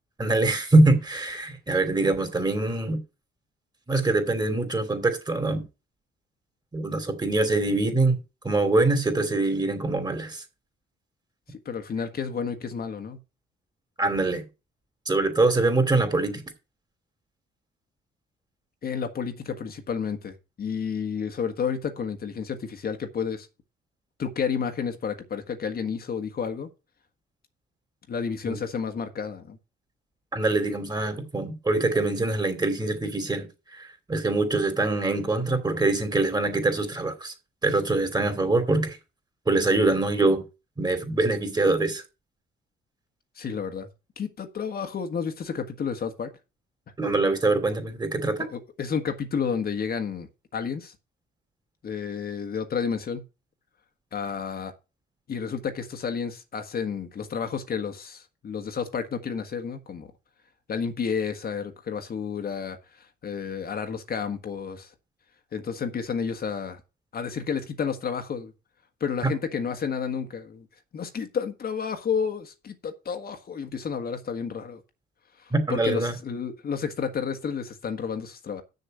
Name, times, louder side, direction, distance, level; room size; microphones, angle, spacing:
voice 1, 0.2-3.0 3.9-5.6 6.7-8.2 8.4-10.4 14.0-14.4 15.1-16.4 28.5-28.6 30.3-37.3 37.6-39.0 39.5-40.4 40.8-42.0 47.0-48.5 69.2-69.3 75.5-76.1, right 2 dB, 20° right, 2.9 m, -24 dB
voice 2, 11.5-13.2 18.8-23.5 24.2-26.7 28.1-29.6 43.3-43.9 44.2-46.3 48.4-50.9 51.8-53.2 54.1-54.7 55.3-60.1 60.7-64.9 65.5-66.8 67.1-68.5 69.0-70.7 70.9-74.8 75.4-78.6, left 6 dB, 50° left, 1.5 m, -31 dB
6.8 x 6.5 x 7.8 m
cardioid pair, 90°, 20 cm